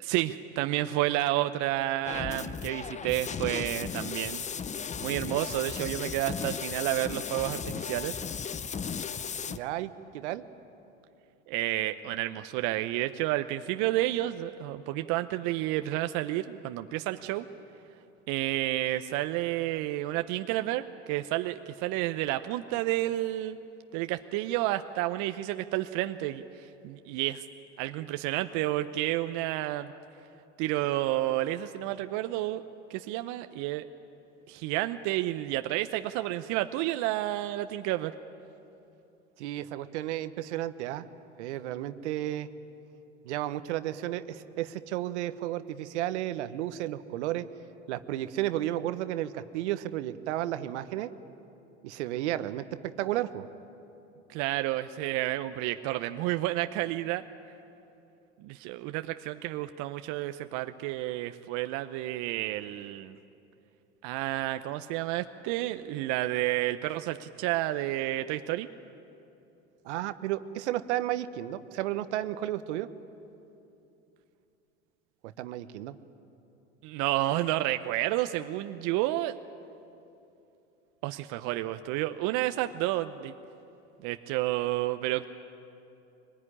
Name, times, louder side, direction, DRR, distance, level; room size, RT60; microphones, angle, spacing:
voice 1, 0.0-4.4 5.0-8.2 11.5-17.5 18.3-23.6 23.9-26.4 26.8-27.4 27.8-29.9 30.6-32.6 32.9-33.8 34.5-38.1 54.3-57.2 58.4-63.1 64.0-68.7 76.8-79.4 81.0-83.3 84.0-85.2, right 16 dB, 55° right, 9 dB, 0.9 m, -30 dB
sound 1, 2.0-9.6, left 6 dB, 20° left, 0.7 m, -36 dB
voice 2, 9.5-10.4 39.4-41.0 41.4-42.5 43.2-47.5 47.9-51.1 51.8-53.5 69.8-72.9 75.4-75.9, right 13 dB, 75° right, 12 dB, 1.1 m, -33 dB
23.5 x 19.5 x 10.0 m, 2.8 s
hypercardioid pair, 85°, 35 cm